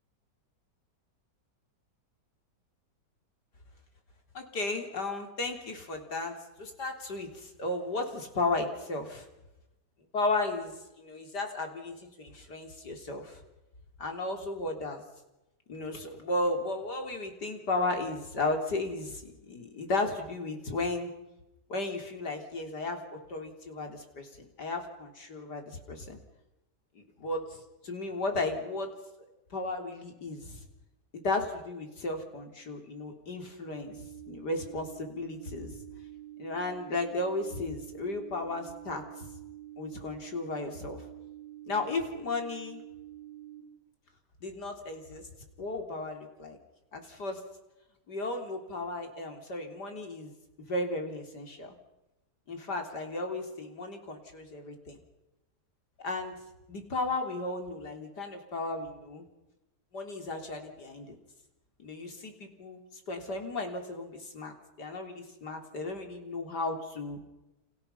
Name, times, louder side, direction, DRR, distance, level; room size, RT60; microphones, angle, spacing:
voice 1, 4.3-9.3 10.1-13.4 14.0-15.0 15.7-21.1 21.7-23.0 23.3-26.2 27.0-28.9 29.5-30.6 31.1-35.7 36.4-39.0 39.8-41.1 41.7-42.8 44.4-45.3 45.6-46.6 46.9-47.4 48.1-50.3 50.7-51.7 52.5-55.0 56.0-56.4 56.7-59.2 59.9-61.2 61.8-62.8 63.1-67.2, left 2 dB, 70° left, 4 dB, 4.1 m, -34 dB
sound 1, 33.6-43.6, right 14 dB, 75° right, 4.6 m, -47 dB
30.0 x 28.0 x 5.7 m, 0.96 s
omnidirectional pair, 1.8 m